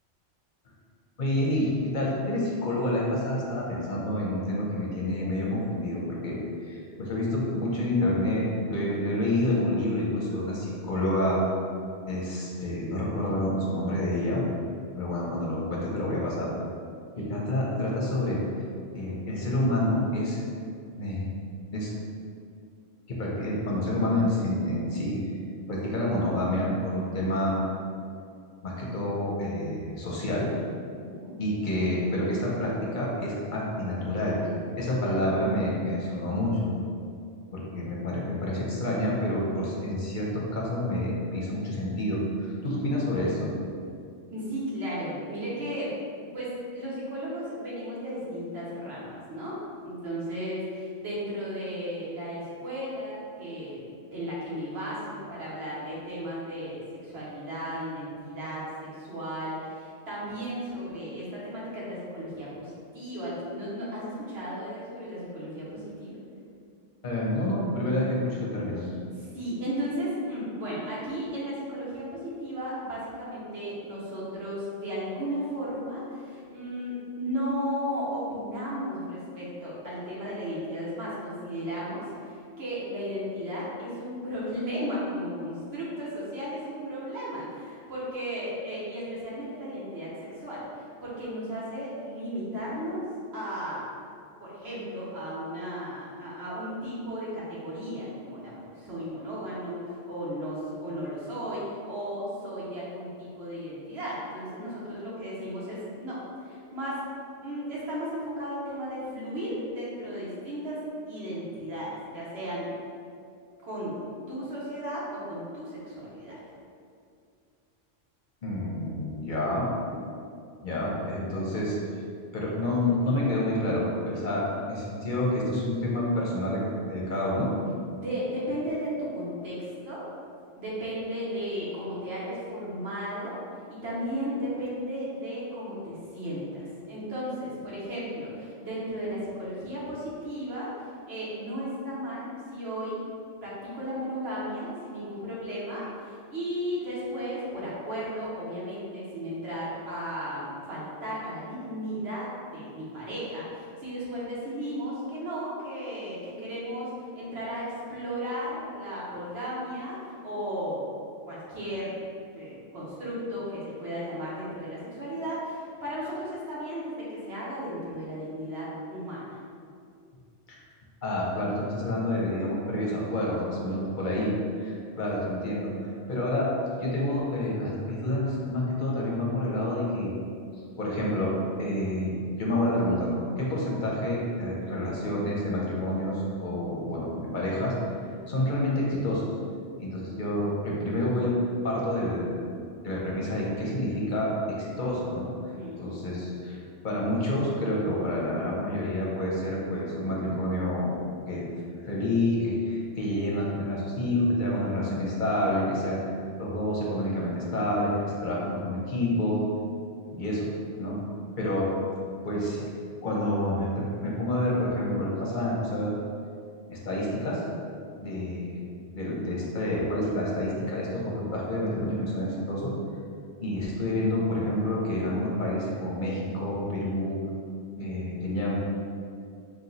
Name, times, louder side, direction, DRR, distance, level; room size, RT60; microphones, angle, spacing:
voice 1, 1.2-11.4 12.1-14.5 14.9-16.5 17.2-18.4 18.9-20.4 20.9-21.3 21.7-21.9 23.1-25.2 25.7-27.6 28.6-30.5 31.4-34.5 34.8-36.7 37.5-43.5 67.0-68.9 118.4-119.7 120.6-121.8 122.3-126.6 126.9-127.5 171.0-174.3 174.6-176.5 176.8-180.1 180.8-181.3 181.6-188.0 188.3-189.3 189.8-191.3 191.6-192.4 192.8-195.5 195.8-201.4 201.9-206.0 206.4-209.4 210.1-210.5 210.8-211.0 211.3-211.8 212.2-212.6 213.0-215.9 216.7-217.5 218.0-218.6 218.9-222.7 223.4-227.2 227.8-228.6, left 1 dB, 45° left, -4 dB, 0.8 m, -28 dB
voice 2, 30.9-31.3 44.3-45.9 46.3-49.6 49.8-53.8 54.1-66.2 69.2-93.0 93.3-93.8 94.4-107.0 107.4-112.7 113.6-114.0 114.3-116.4 119.8-120.0 124.1-124.5 127.9-130.0 130.6-133.4 133.7-143.0 143.4-160.8 161.2-169.4 173.7-174.1 189.8-190.2 195.5-195.9 210.0-210.1 218.0-218.2, equal, 55° right, -7 dB, 1.3 m, -35 dB
4.4 x 2.3 x 3.9 m, 2.4 s
omnidirectional pair, 1.3 m